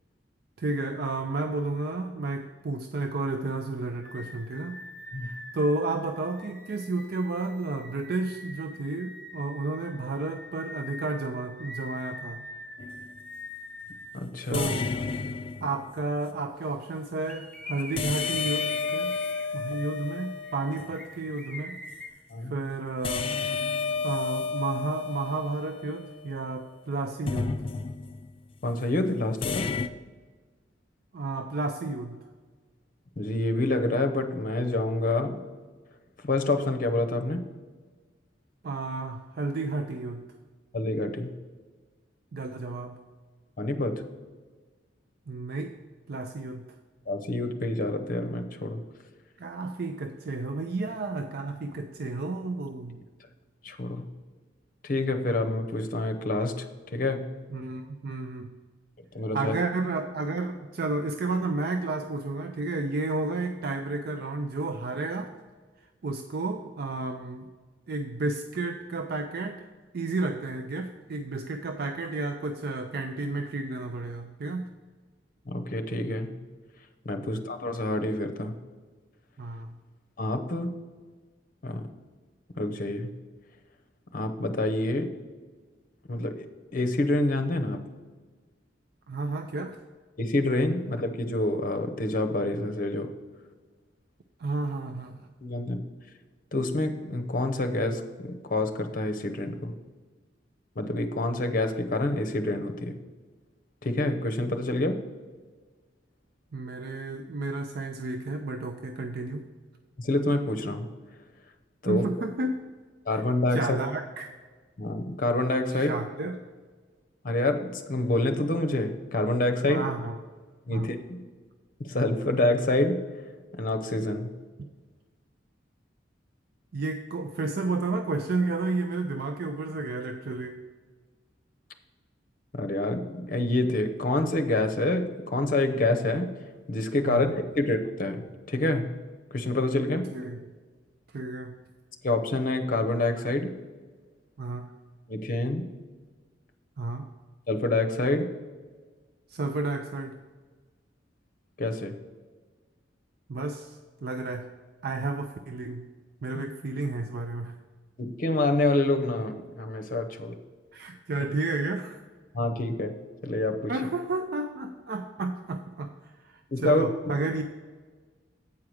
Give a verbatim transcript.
ठीक है। अ, मैं बोलूँगा, मैं पूछता हूँ एक और इतिहास रिलेटेड क्वेश्चन, ठीक है? तो आप बताओ कि किस युद्ध के बाद अ, ब्रिटिश जो थी अ, उन्होंने भारत पर अधिकार जमा जमाया था? अच्छा। तो आपका आपके ऑप्शंस है हल्दी घाटी युद्ध के युद्ध में, पानीपत के युद्ध में, फिर अ, अ, महा महाभारत युद्ध या प्लासी युद्ध। कौन सा युद्ध लास्ट में? अ, प्लासी युद्ध। मुझे ये भी लग रहा है, बट मैं जाऊंगा। फर्स्ट ऑप्शन क्या बोला था आपने? अ, हल्दी घाटी युद्ध। हल्दी घाटी। गलत जवाब। पानीपत। नहीं, प्लासी युद्ध। काशी युद्ध पे ही जा रहे थे यार, मैं छोड़ो। काफी कच्चे हो भैया, काफी कच्चे हो। छोड़ो। ठीक है, फिर अब मैं पूछता हूँ एक लास्ट। ठीक है। हम्म हम्म तो मेरा आगे साथ। अगर अगर चलो, इसके बाद ना मैं क्लास पूछूंगा, ठीक है? ये होगा एक टाई ब्रेकर राउंड। जो हारेगा उसको अम, एक बिस्किट का पैकेट, इजी रखते हैं गिफ्ट, एक बिस्किट का पैकेट या कुछ कैंटीन में ट्रीट देना पड़ेगा, ठीक है? ओके ठीक है। मैं पूछता हूँ थोड़ा सा हार्ड ही फिर था। हाँ। आप। हाँ, रुक जाइए। आप बताइए। मतलब एसी ड्रेन जानते हैं ना आप? हाँ हाँ, क्या? एसी ड्रेन मतलब कि जो अ, तेजाब बारिश से जो हाँ हाँ हाँ। जानते हैं, तो उसमें कौन सा गैस कॉज करता है एसी ड्रेन को? मतलब कि कौन सा गैस के कारण एसी ड्रेन होती है? ठीक है, क्वेश्चन पता चल गया? मेरे मेरा साइंस वीक है, बट ओके, कंटिन्यू। इसलिए तो मैं पूछ रहा हूँ। तो कार्बन डाइऑक्साइड। चालाक। हाँ, कार्बन डाइऑक्साइड। शातिर। अरे यार, बोलने तो दो मुझे। कार्बन डाइऑक्साइड, हाँ हाँ हाँ। Methane, sulphur dioxide and oxygen. ये को- फिर से बताना क्वेश्चन क्या था? ये मेरे दिमाग के ऊपर से गया लिटरली। अरे यार, ये थे कौन से गैस है, कौन सा एक गैस है जिसके कारण हाँ। एक्सीडेंट होता है? ठीक है, क्वेश्चन पता चल गया? ठीक। ठीक है। इसके ऑप्शन है कार्बन डाइऑक्साइड, हाँ मीथेन, हाँ। Sulphur dioxide. Sulphur dioxide. कैसे? बस, लग रहा है। I have a feeling. मेरे को एक फीलिंग है इस बारे में। तुक्के मारने वाले लोग ना हमेशा छोड़। क्या ठीक है क्या? हाँ ठीक है। चलिए आप पूछिए। इसका चलो, अगर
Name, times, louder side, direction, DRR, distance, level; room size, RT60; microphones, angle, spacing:
voice 1, 0.6-4.8 5.2-12.4 14.5-14.9 15.6-19.2 19.5-21.8 22.4-23.3 24.0-27.5 31.1-32.2 38.6-40.2 42.3-43.0 45.3-45.7 46.1-46.6 49.4-53.0 57.5-58.6 59.3-65.3 66.0-67.5 67.9-69.7 69.9-74.7 77.2-77.4 79.4-79.8 89.1-89.8 94.4-95.3 106.5-109.5 111.9-112.6 113.1-113.2 113.5-114.3 115.7-116.4 119.7-120.2 120.7-120.9 126.7-130.6 137.0-137.3 140.1-140.4 141.1-141.6 144.4-144.7 146.8-147.1 149.3-150.2 153.3-154.5 154.8-155.9 156.2-157.6 160.7-162.0 163.7-165.9 166.2-167.4, right 3 dB, 60° right, 6 dB, 0.5 m, -32 dB
sound 1, 4.0-14.2 14.7-14.8 17.3-22.1, left 1 dB, 5° left, 0.8 m, -44 dB
sound 2, 12.8-13.1 14.5-16.0 18.0-21.0 23.0-26.4 27.3-28.3 29.4-29.9, left 5 dB, 30° left, 0.3 m, -31 dB
voice 2, 14.1-14.7 22.3-22.5 28.6-29.7 33.2-35.4 36.2-37.4 40.7-41.3 43.6-44.0 47.1-48.8 53.6-54.0 54.8-56.7 56.9-57.3 59.1-59.6 75.5-76.3 77.0-78.5 80.2-80.7 81.6-81.9 82.6-83.1 84.1-85.2 86.1-87.8 90.2-93.1 95.4-95.8 96.5-99.7 100.8-103.0 103.8-105.0 110.0-110.9 111.8-112.1 113.1-113.8 114.8-115.9 117.2-119.9 120.7-121.2 121.8-123.0 123.5-124.3 132.5-136.3 136.7-139.0 139.3-140.1 142.0-143.6 145.1-145.7 147.5-148.3 151.6-152.0 156.3-156.4 158.0-160.4 162.3-162.9 163.2-163.7 166.5-166.9, left 2 dB, 50° left, 6 dB, 0.8 m, -27 dB
8.6 x 4.8 x 6.2 m, 1.4 s
head